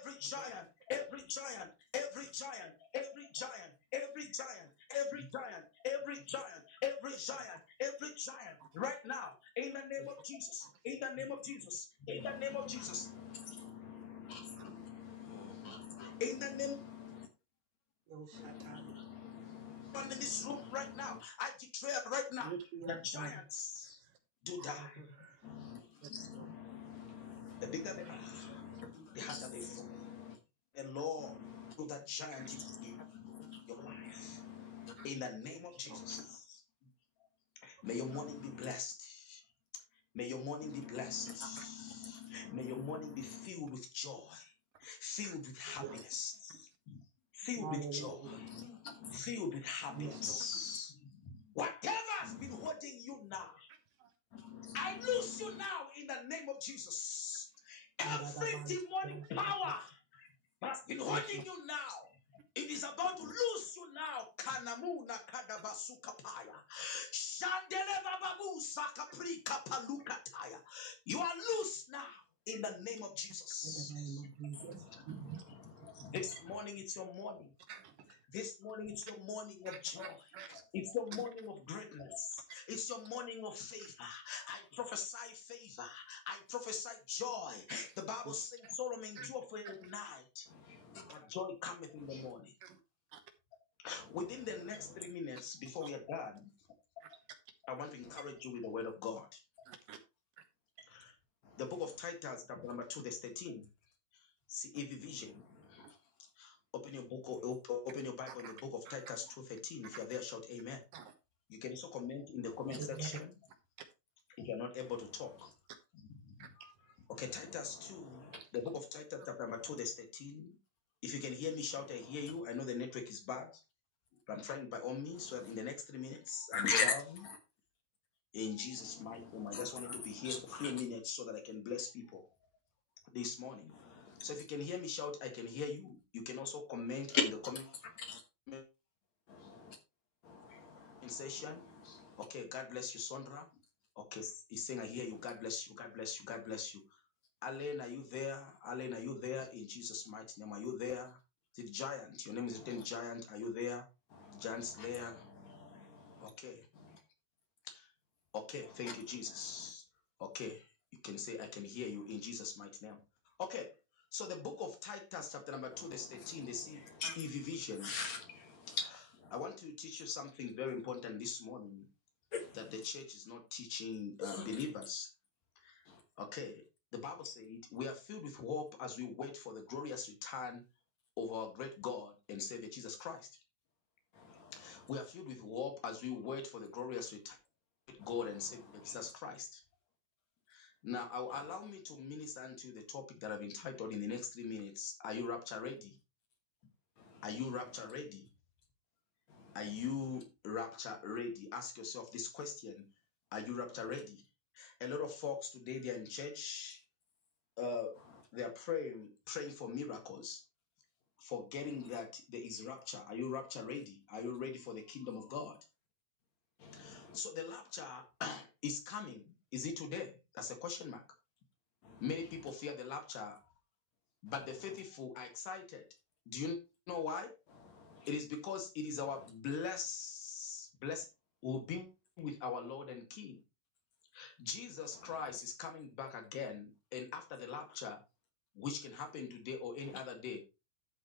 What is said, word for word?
every giant, every giant, every giant, every giant, every giant, every giant, every giant, every giant, every giant, right now, in the name of Jesus, in the name of Jesus, in the name of Jesus, in the name in this room right now, I declare right now, the giants do die. The bigger they are, the harder they fall. And Lord, through that giant in your life, in the name of Jesus, may your morning be blessed. May your morning be blessed. May your morning be filled with joy, filled with happiness, filled with joy, filled with happiness. Whatever has been holding you now, I loose you now in the name of Jesus. Every demonic power has been holding you now. It is about to loose you now. Kanamuna kadabasukapaya. Shandele bababu sakapri kapalukataya. You are loose now in the name of Jesus. This morning it's your morning. This morning it's your morning of joy. It's your morning of greatness. It's your morning of favor. I prophesy favor. I prophesy joy. The Bible says Solomon endure for the night, but joy cometh in the morning. Within the next three minutes before we are done, I want to encourage you with the word of God. The book of Titus, chapter number two, verse thirteen. C E V Vision. Open your book, open your Bible in the book of Titus two thirteen. If you are there, shout amen. You can also comment in the comment section if you are not able to talk. Okay, Titus two, the book of Titus, chapter number two, verse thirteen. If you can hear me, shout I hear you. I know the network is bad, but I'm trying by all means so that in the next three minutes, I'm down in Jesus' mighty name. I just wanted to be here for a few minutes so that I can bless people this morning. So if you can hear me, shout, I can hear you. You can also comment in the comment section. Okay, God bless you, Sondra. Okay, he's saying, I hear you. God bless you. God bless you. God bless you. Alain, are you there? Alain, are you there? In Jesus' mighty name, are you there? Is it Giant? Your name is written Giant. Are you there? Giant's there. Okay. Okay, thank you, Jesus. Okay, you can say, I can hear you in Jesus' mighty name. Okay. So the book of Titus, chapter number two, verse thirteen, the C E V Vision. I want to teach you something very important this morning that the church is not teaching uh, believers. Okay, the Bible said, we are filled with hope as we wait for the glorious return of our great God and Savior Jesus Christ. We are filled with hope as we wait for the glorious return of God and Savior Jesus Christ. Now, allow me to minister into the topic that I've entitled in the next three minutes. Are you rapture ready? Are you rapture ready? Are you rapture ready? Ask yourself this question. Are you rapture ready? A lot of folks today, they are in church. Uh, they are praying, praying for miracles, forgetting that there is rapture. Are you rapture ready? Are you ready for the kingdom of God? So the rapture is coming. Is it today? That's a question mark. Many people fear the rapture, but the faithful are excited. Do you know why? It is because it is our blessed, blessed will be with our Lord and King. Jesus Christ is coming back again, and after the rapture, which can happen today or any other day,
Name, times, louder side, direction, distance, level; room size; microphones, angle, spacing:
voice 1, 0.0-1.7 1.9-4.6 4.9-9.3 9.6-13.1 16.2-16.8 19.9-22.5 22.9-24.0 24.4-25.0 27.6-28.6 29.2-30.1 30.7-31.3 31.8-33.0 33.7-34.4 35.0-36.6 37.6-39.4 40.2-44.5 44.8-47.0 47.3-48.5 49.1-53.7 54.7-60.3 60.6-62.1 62.6-74.3 74.6-75.0 75.6-77.5 78.3-80.2 80.5-90.5 91.1-92.5 93.8-96.5 97.6-99.4 100.9-101.2 101.6-103.7 104.5-105.4 105.7-105.8 106.4-110.8 111.5-113.4 114.4-115.4 115.9-116.7 117.1-120.5 121.0-123.6 124.3-127.0 128.3-132.3 133.1-133.8 134.2-137.6 138.5-138.6 141.0-141.6 142.2-143.5 144.0-146.8 147.4-151.2 151.5-153.9 154.3-155.3 156.2-156.7 157.7-157.9 158.3-159.8 160.2-160.7 160.9-163.0 163.4-163.8 164.1-166.8 167.2-167.9 168.7-168.8 169.3-171.9 172.5-175.1 175.6-175.8 176.2-176.6 176.9-180.6 181.2-183.3 184.5-187.4 187.9-189.6 190.5-196.0 197.2-198.3 199.6-202.9 203.3-204.2 204.6-206.8 207.6-208.0 208.3-210.4 211.2-215.6 216.7-221.0 222.0-223.4 224.2-225.9 226.3-226.6 226.9-227.4 228.1-231.1 231.4-231.9 232.2-233.4 234.1-238.0 238.6-240.4, left 6 dB, 85° left, 4.2 m, -42 dB
voice 2, 12.2-13.2 13.7-16.2 16.7-17.3 18.3-21.2 25.4-30.4 31.2-31.8 32.4-35.1 35.9-36.3 37.8-38.7 40.6-43.5 45.9-46.0 48.3-49.2 49.9-50.3 52.3-52.7 54.3-55.1 74.5-76.1 90.5-91.1 92.1-92.3 98.0-98.2 101.4-101.6 105.5-106.0 117.2-117.3 117.8-118.4 126.5-127.0 129.1-130.7 133.7-134.3 137.1-137.3 138.0-138.2 139.3-139.8 140.2-142.2 152.6-152.8 154.2-154.5 154.8-156.3 156.7-157.0 158.9-159.0 159.3-159.7 165.7-167.2 167.8-168.8 169.2-169.3 172.3-172.6 174.2-174.6 175.9-176.0 184.1-184.9 188.0-188.1 188.7-189.1 197.0-197.3 199.3-199.6 216.6-217.2 221.8-222.0 227.7-228.1 235.0-235.2, left 6 dB, 60° left, 2.0 m, -44 dB
voice 3, 18.1-19.0 22.4-23.3 23.8-24.1 24.6-25.5 26.0-26.5 28.0-28.2 28.4-28.8 32.3-32.7 33.5-33.6 35.0-35.1 35.5-35.6 35.9-36.0 38.1-38.2 41.6-41.7 45.2-45.4 45.8-46.1 47.6-48.4 49.2-49.3 49.9-50.5 54.0-54.1 58.0-58.8 59.0-59.3 61.1-61.4 62.7-62.8 73.6-75.6 76.0-76.1 77.7-78.2 79.7-80.6 87.7-87.9 88.3-88.4 88.6-88.7 89.2-89.3 89.6-89.7 92.6-92.8 93.1-93.2 95.8-95.9 97.0-97.1 99.7-100.0 100.4-100.5 108.3-108.6 108.9-109.0 109.9-110.0 110.9-111.1 112.7-113.2 116.4-116.5 118.3-118.5, right 7 dB, 70° right, 2.4 m, -47 dB
11.5 x 8.3 x 3.1 m
omnidirectional pair, 4.6 m